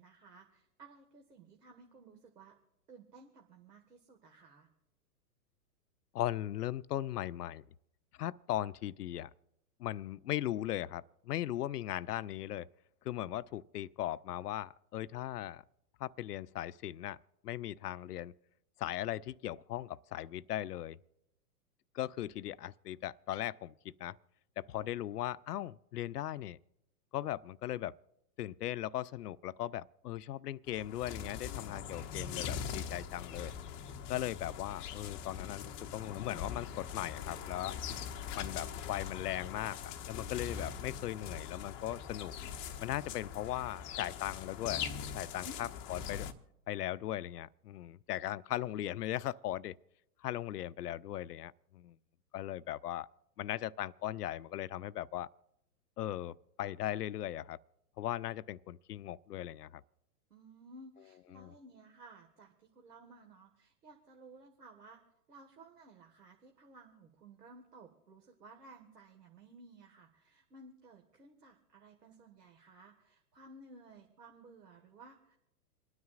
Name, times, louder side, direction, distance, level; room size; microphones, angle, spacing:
voice 1, 0.0-2.6 2.9-4.7 45.4-45.6 60.3-65.0 65.3-75.4, right 2 dB, 90° right, 1.8 m, -56 dB
voice 2, 6.1-7.6 8.2-9.3 9.8-12.7 13.0-15.6 16.0-17.2 17.4-18.3 18.8-21.0 21.9-24.2 24.6-26.6 27.1-28.0 28.4-33.5 34.1-37.8 38.3-42.3 42.8-44.9 45.1-46.3 46.7-49.8 50.2-52.0 52.3-53.1 53.4-55.3 56.0-57.6 58.0-59.8 61.3-61.5, left 13 dB, 80° left, 0.6 m, -38 dB
sound 1, 30.7-46.3, left 8 dB, 25° left, 0.7 m, -42 dB
28.5 x 9.6 x 2.5 m
hypercardioid pair, 120°, 47 cm